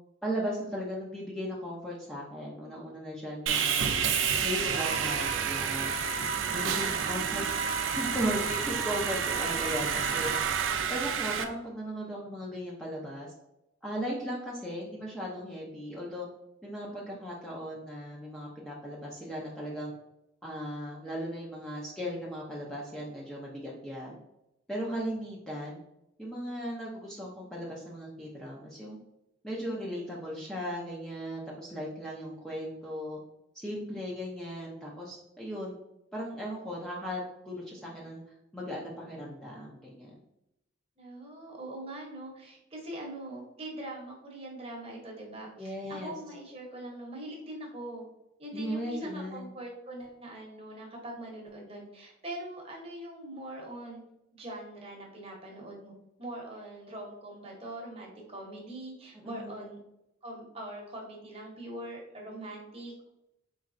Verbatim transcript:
Palabas na talagang nagbibigay ng comfort sa'kin. Unang-una na diyan yung K-pop, yan. Nagiging comfort comfort comfort ko talaga yan kasi ewan ko parang 'pag nanonood ako ng mga ganyang palabas, ah, light lang kasi hindi masyadong heavy. Although may mga pagkakataon na may mga pinapalabas sila na talagang, ah, lalo na yung mga scary na mga palabas, yan medyo mabigat yan. Pero kalimitan, yung mga nagugustuhan kong palabas na mga K-dramas yung medyo relatable siya, ganyan. Tapos light lang yung kuwento, simple, ganyan. Tapos ayun, parang ewan ko, nakakadulot siya sa'kin ng magaan na pakiramdam, ganyan. Oh, oo nga 'no. Kasi ano, K-drama, Korean drama ito 'di ba? Ako Yes, mai-share ko lang 'no, mahilig din ako. 'Yun din yung yes. pinaka-comfort ko na ano, na kapag manonood nun. Pero ano yung more on genre na pinapanood mo? More on rom-com ba 'to, romantic comedy, more Mm. on com or comedy lang pure, romantic?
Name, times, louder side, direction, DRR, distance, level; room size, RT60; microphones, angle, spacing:
voice 1, 0.2-4.0 4.4-6.0 6.5-7.4 8.0-10.3 10.9-13.3 13.8-16.3 16.6-19.9 20.4-24.2 24.7-25.8 26.2-29.0 29.4-33.2 33.5-35.7 36.1-38.2 38.5-40.2 45.6-46.1 48.5-49.5 59.2-59.7, equal, 5° left, -5 dB, 0.5 m, -37 dB
Sawing, 3.5-11.4, right 7 dB, 75° right, 0.4 m, -29 dB
voice 2, 6.4-7.5 41.0-48.0 48.4-54.0 54.3-55.9 56.2-59.8 60.2-63.1, right 1 dB, 30° right, -1 dB, 0.9 m, -42 dB
4.0 x 3.1 x 2.5 m, 0.87 s
head